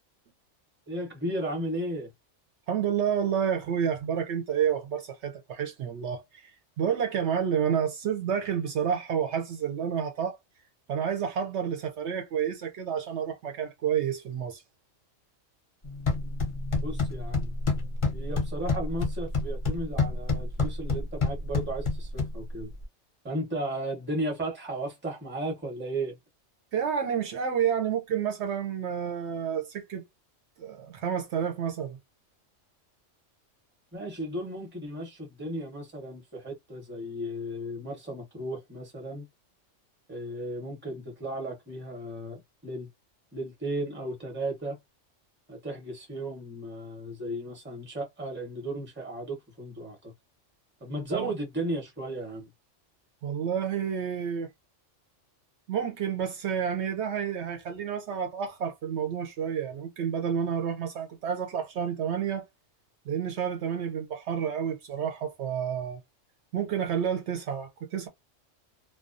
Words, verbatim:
ايه يا كبير، عامل ايه؟ الحمد لله والله يا اخويا، اخبارك انت ايه واخبار صحتك؟ وحشني والله. بقول لك يا معلم، انا الصيف داخل بصراحة وحاسس ان انا هطق. فانا عايز احضر لسفرية كويسة كده عشان اروح مكان كويس في المصيف. بص يا عم، هي بصراحة المصيف بيعتمد على الفلوس اللي انت معاك برضو عايز تصرفها وكده. فانت الدنيا فاتحة وافتح معاك ولا ايه؟ يعني مش قوي، يعني ممكن مثلا آه، سكة خمس تلاف مثلا. ماشي، دول ممكن يمشوا الدنيا مثلا في حتة زي مرسى مطروح مثلا. إيه، ممكن تطلع لك بيها ليل ليلتين او ثلاثة. هتحجز فيهم آه، زي مثلا شقة، لأن دول مش هيقعدوك في فندق أعتقد. طب ما تزود اه الدنيا شوية يا عم. والله ممكن، بس يعني ده هي- هيخليني مثلا اتأخر في الموضوع شوية. يعني ممكن بدل ما انا اروح مثلا، كنت عايز اطلع في شهر تمانية، لان شهر تمانية بيبقى حر قوي بصراحة. ف ممكن اخليها لتسعة، كنت تسعة.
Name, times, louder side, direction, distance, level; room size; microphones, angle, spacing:
voice 1, 0.9-2.1 16.8-17.5 18.1-22.7 23.2-26.2 33.9-39.3 40.1-42.9 43.3-44.8 45.5-50.1 50.8-52.5, right 1 dB, 10° right, 0.8 m, -35 dB
voice 2, 2.7-10.4 10.9-14.6 26.7-30.0 30.6-32.0 51.1-51.3 53.2-54.5 55.7-62.4 63.1-66.0 66.5-68.1, right 8 dB, 70° right, 0.8 m, -30 dB
sound 1, 15.8-22.8, left 3 dB, 35° left, 0.5 m, -29 dB
2.4 x 2.1 x 2.5 m
omnidirectional pair, 1.3 m